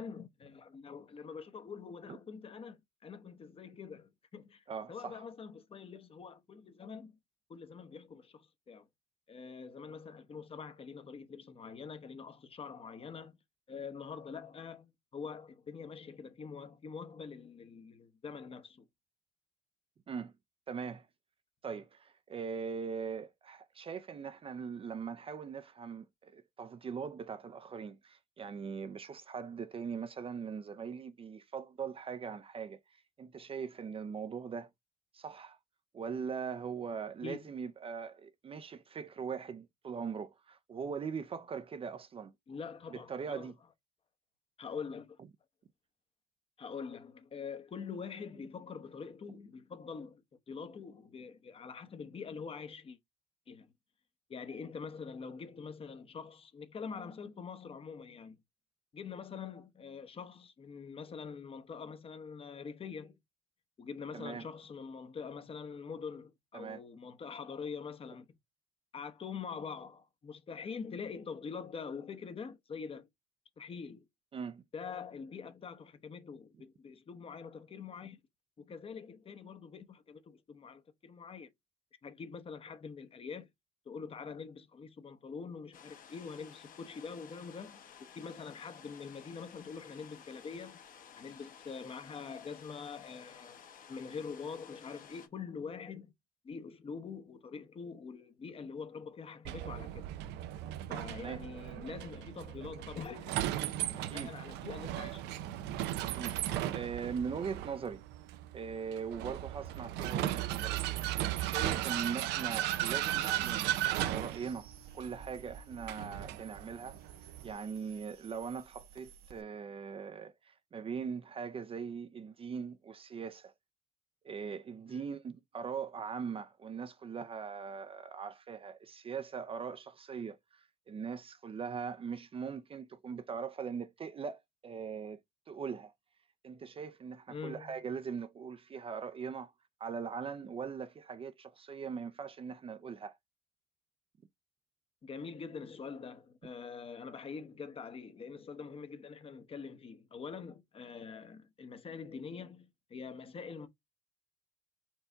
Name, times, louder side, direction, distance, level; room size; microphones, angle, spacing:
voice 1, 0.0-7.2 7.5-8.9 9.3-13.4 13.7-18.9 37.2-37.5 42.5-43.5 44.6-45.2 46.6-50.2 50.5-53.0 53.5-53.7 54.3-58.4 58.9-63.2 63.8-68.3 68.9-73.1 73.6-74.0 74.7-78.2 78.6-81.5 82.0-83.5 83.8-90.8 91.1-96.1 96.4-100.1 100.9-103.4 103.8-105.4 124.9-125.1 137.3-137.7 145.0-153.7, left 5 dB, 35° left, 0.8 m, -45 dB
voice 2, 4.7-5.2 20.1-20.3 20.7-21.1 21.6-32.8 33.2-34.7 35.1-35.6 35.9-42.3 42.9-43.6 64.1-64.5 66.5-66.8 74.3-74.6 101.2-101.4 104.0-104.3 106.0-108.0 108.5-117.0 117.4-123.5 124.2-135.2 135.5-135.9 136.4-139.5 139.8-143.2, right 6 dB, 35° right, 0.5 m, -41 dB
sound 1, 85.7-95.3, left 8 dB, 55° left, 1.2 m, -55 dB
Vehicle, 99.4-117.5, right 13 dB, 85° right, 0.5 m, -36 dB
sound 2, 112.7-119.4, right 6 dB, 65° right, 1.1 m, -53 dB
4.5 x 2.6 x 4.4 m
cardioid pair, 110°, 17 cm